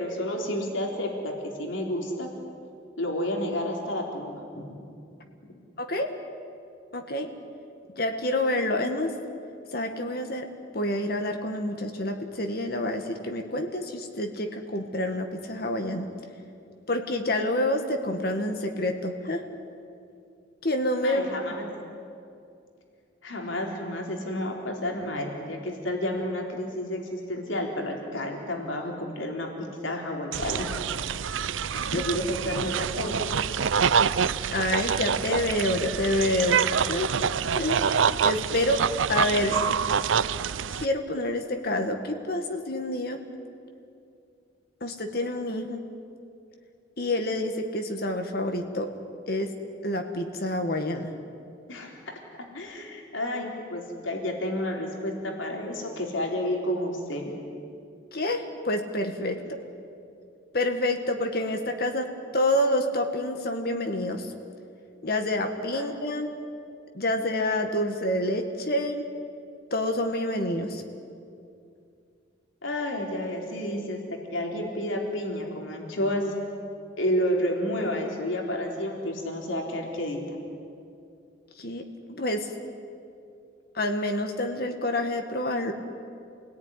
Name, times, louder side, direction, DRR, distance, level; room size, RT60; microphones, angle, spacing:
voice 1, 0.0-1.3 1.6-2.3 3.0-4.6 5.4-5.5 21.0-21.7 23.2-29.5 29.8-30.7 31.9-33.2 51.7-52.0 52.5-57.3 59.3-59.4 65.7-65.8 72.6-74.0 74.3-76.2 77.0-80.4, left 1 dB, 85° left, 1 dB, 4.0 m, -30 dB
voice 2, 5.8-6.1 6.9-7.3 8.0-9.2 9.7-10.5 10.7-16.1 16.9-19.4 20.6-21.3 31.7-32.0 34.5-36.6 36.9-37.1 37.6-37.9 38.2-38.8 39.1-39.6 40.7-43.2 44.8-45.8 47.0-48.9 49.3-49.5 49.8-51.1 58.1-59.4 60.5-62.1 62.3-64.3 65.0-66.3 66.9-69.1 69.7-70.8 81.6-82.5 83.7-85.7, left 1 dB, 50° left, 5 dB, 1.8 m, -28 dB
sound 1, 30.3-40.9, right 7 dB, 80° right, 0.5 m, -26 dB
28.5 x 18.0 x 9.9 m, 2.5 s
head